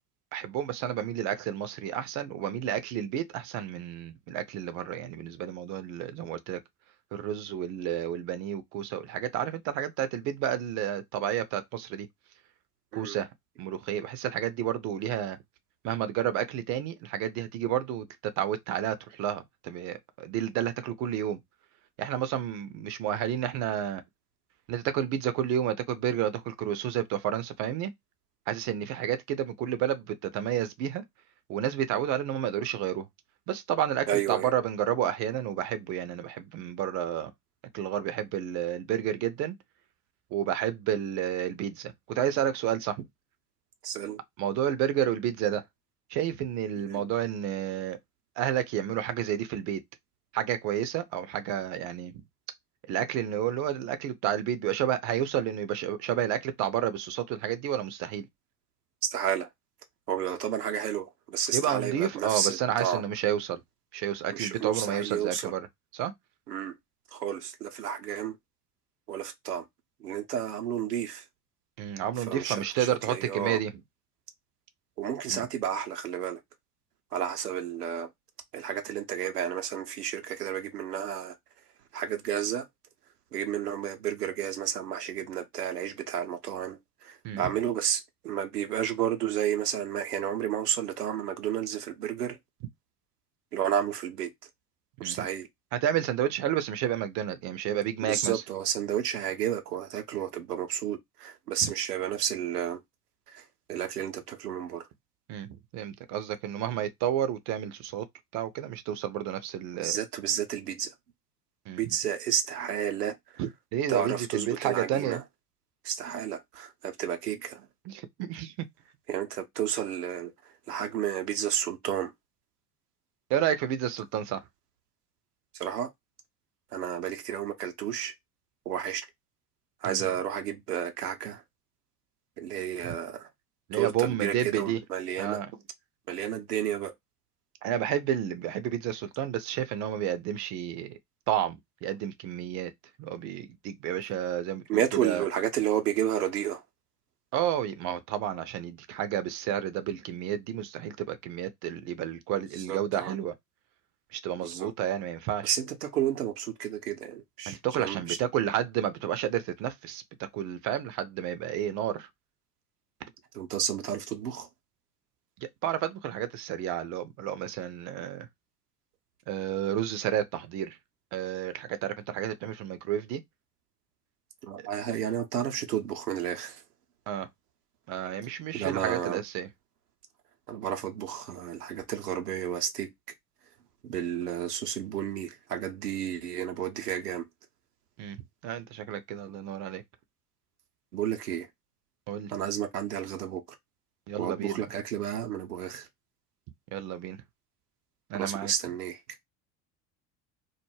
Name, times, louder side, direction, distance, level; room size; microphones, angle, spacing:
voice 1, 0.3-6.6 7.1-12.1 12.9-13.3 13.6-15.4 15.8-18.1 18.4-21.4 22.0-24.0 24.7-27.9 28.5-31.0 31.5-33.1 33.5-37.3 37.7-39.6 40.3-43.0 44.4-45.6 46.1-48.0 48.4-49.8 50.3-52.1 52.9-58.3 61.5-63.6 63.9-65.7 65.9-66.1 71.8-73.7 75.3-75.4 87.2-87.4 95.0-95.3 95.8-98.3 101.6-101.7 105.3-108.1 108.3-110.0 111.7-111.8 113.4-115.2 117.9-118.7 123.3-124.4 129.8-130.0 132.8-132.9 133.7-134.8 135.2-135.5 137.6-141.0 141.3-142.7 143.0-144.6 145.0-145.2 147.3-153.3 154.1-155.5 157.5-162.1 165.4-168.3 169.3-170.8 171.1-173.2 177.1-177.3 177.9-179.5 188.0-188.2 188.4-189.8 192.1-192.3 194.1-194.6 196.7-197.2 198.1-198.5, right 11 dB, 40° right, 0.5 m, -30 dB
voice 2, 34.1-34.5 43.8-44.2 46.8-47.0 59.0-59.5 60.1-63.0 64.3-65.5 66.5-66.8 67.1-68.4 69.1-69.7 70.0-71.3 72.2-73.6 75.0-76.4 77.1-78.1 78.5-81.4 81.9-82.7 83.3-92.4 93.5-94.3 95.0-95.5 98.0-102.8 103.3-104.9 109.7-110.9 111.8-113.4 113.9-115.2 115.8-117.7 119.1-122.1 125.5-125.9 126.7-128.1 128.7-129.1 129.8-131.4 132.4-133.3 133.7-135.4 136.1-136.9 144.7-146.6 152.5-153.1 154.4-154.7 155.4-158.2 163.3-164.5 174.4-176.6 178.5-179.2 180.5-182.9 183.5-183.6 183.8-187.3 190.9-191.5 192.3-193.6 194.2-195.9 198.1-199.0, right 10 dB, 85° right, 0.6 m, -31 dB
2.3 x 2.0 x 3.1 m
figure-of-eight pair, 65°, 46 cm